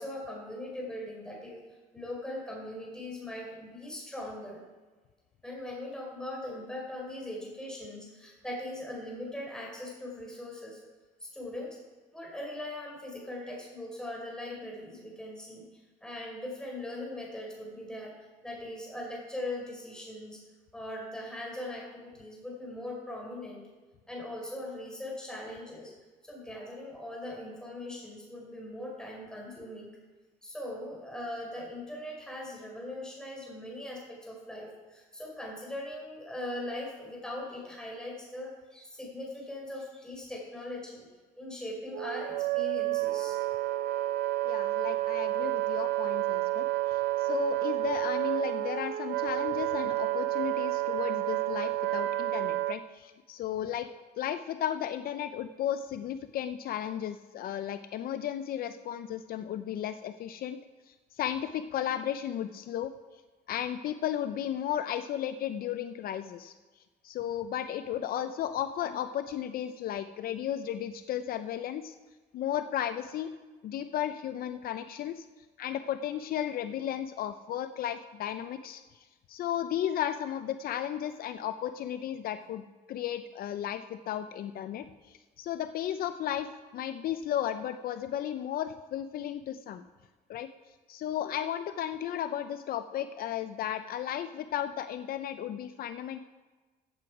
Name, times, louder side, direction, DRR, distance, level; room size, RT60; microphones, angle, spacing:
voice 1, 0.0-1.6 1.9-4.6 5.4-10.8 11.2-11.8 12.1-20.4 20.7-23.6 24.1-25.9 26.2-29.9 30.4-41.1 41.4-43.4, left 1 dB, 5° left, -2 dB, 4.6 m, -40 dB
Wind instrument woodwind instrument, 41.9-52.8, right 16 dB, 85° right, 0.7 m, -30 dB
voice 2, 44.4-53.9 54.2-60.6 60.9-62.9 63.5-66.5 67.0-71.9 72.3-73.3 73.6-75.3 75.6-86.5 86.7-89.9 90.3-90.5 90.9-96.2, left 10 dB, 60° left, 10 dB, 0.5 m, -34 dB
15.5 x 7.7 x 4.8 m, 1.3 s
cardioid pair, 110°, 17 cm